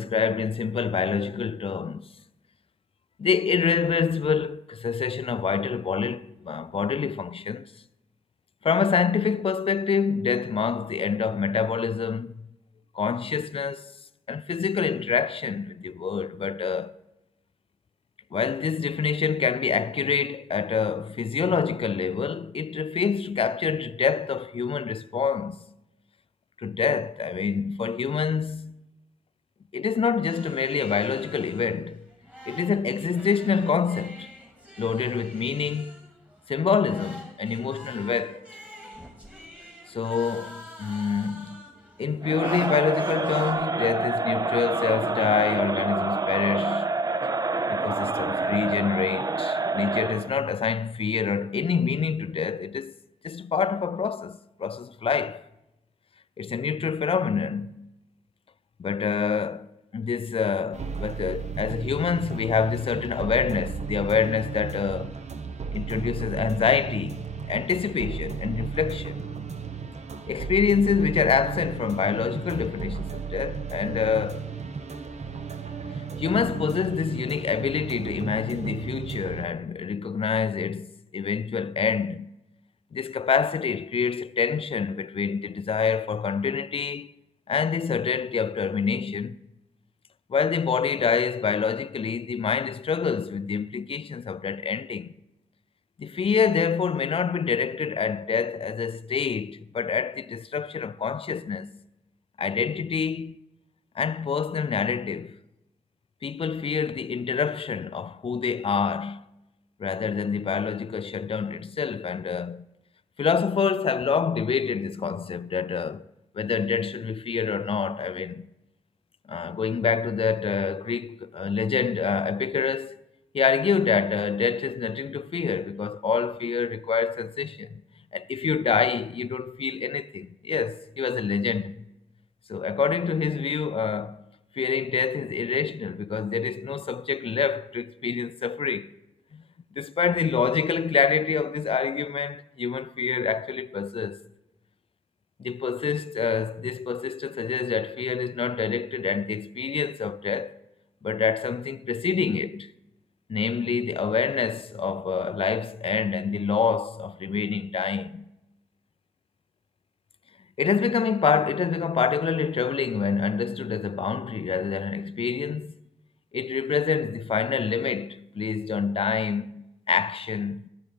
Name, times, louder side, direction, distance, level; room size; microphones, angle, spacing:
voice 1, 0.0-2.1 3.2-7.7 8.6-12.5 12.9-13.9 14.3-16.9 18.3-25.6 26.6-28.9 29.7-32.1 32.5-34.3 34.8-36.0 36.5-38.4 39.9-41.6 42.0-46.9 47.7-52.9 53.2-55.5 56.4-57.9 58.8-65.2 65.7-69.3 70.3-74.5 76.2-82.3 82.9-87.1 87.5-89.4 90.3-95.1 96.0-101.8 102.4-103.4 104.0-105.4 106.2-109.2 109.8-112.6 113.2-116.0 116.3-118.5 119.3-123.0 123.3-127.8 128.1-131.9 132.5-134.2 134.5-138.9 139.3-139.4 139.8-144.2 145.4-150.6 151.0-152.7 153.3-158.3 160.6-165.8 166.3-170.7, left 6 dB, 45° left, 0.4 m, -26 dB
sound 1, 30.3-43.5, left 1 dB, 10° right, 2.3 m, -46 dB
Crowd, 42.2-50.3, right 3 dB, 25° right, 0.5 m, -27 dB
sound 2, 60.7-79.4, right 6 dB, 55° right, 0.9 m, -34 dB
12.0 x 7.5 x 5.2 m
cardioid pair, 55°, 14 cm